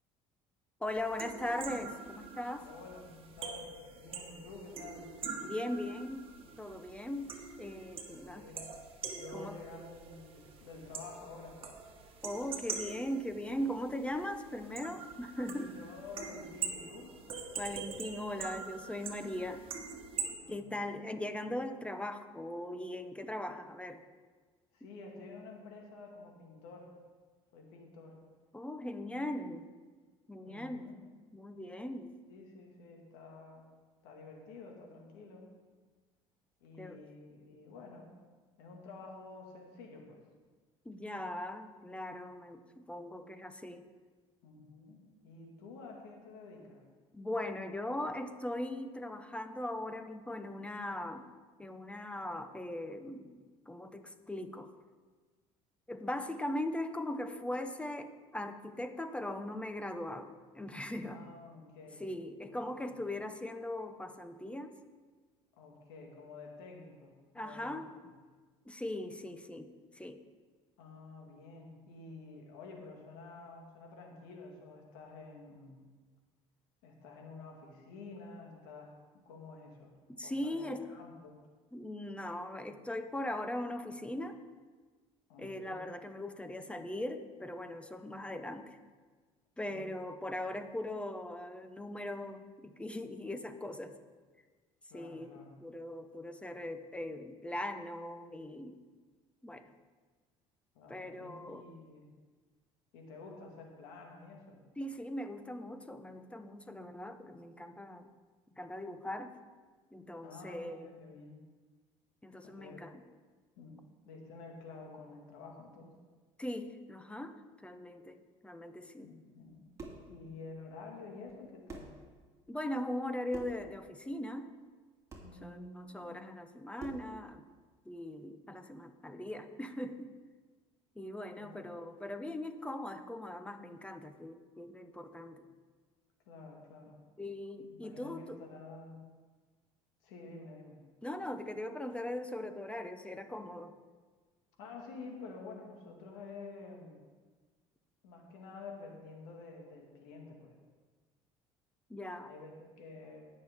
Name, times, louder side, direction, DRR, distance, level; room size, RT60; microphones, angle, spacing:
voice 1, 0.8-2.7 5.4-6.3 6.6-8.5 9.3-9.6 12.2-15.8 17.5-19.6 20.5-24.0 28.5-29.7 30.3-30.9 31.3-32.1 36.8-37.0 40.8-43.8 47.1-51.3 51.6-54.7 55.9-61.2 62.0-64.8 67.3-67.9 68.6-70.2 80.1-80.9 81.7-84.4 85.4-88.8 89.6-93.9 94.9-95.3 95.6-98.8 99.4-99.7 100.9-101.7 104.8-108.1 108.6-109.3 109.9-110.9 112.2-113.0 116.4-119.1 122.5-124.5 125.4-127.4 127.9-130.1 131.0-135.5 137.2-138.4 141.0-143.7 151.9-152.3, left 1 dB, 10° left, 9 dB, 0.8 m, -40 dB
sound 1, 0.9-20.3, right 5 dB, 45° right, 1.6 m, -44 dB
voice 2, 2.6-5.1 8.0-8.7 9.1-11.6 15.5-17.1 20.4-21.4 24.7-26.9 27.5-28.2 30.4-31.0 32.3-33.7 34.0-35.5 36.6-38.1 38.6-40.2 44.4-46.8 61.1-62.0 62.5-62.9 65.6-67.9 70.8-75.8 76.8-78.9 79.3-79.9 80.2-81.4 85.3-85.8 89.7-89.9 90.3-90.5 94.9-95.6 97.0-97.2 100.7-102.1 102.9-104.6 110.2-111.4 112.4-112.8 113.6-115.9 119.0-119.6 120.1-121.9 125.2-126.3 131.4-131.7 136.3-137.0 137.7-139.0 140.0-140.8 144.6-147.0 148.0-150.6 152.2-153.3, left 3 dB, 85° left, 1 dB, 2.0 m, -50 dB
sound 2, 119.5-120.1 121.3-121.4 121.7-122.0 123.3-123.6 125.1-125.3 126.8-127.1, right 3 dB, 25° right, 2.6 m, -46 dB
18.0 x 6.6 x 3.6 m, 1.4 s
supercardioid pair, 85°, 13 cm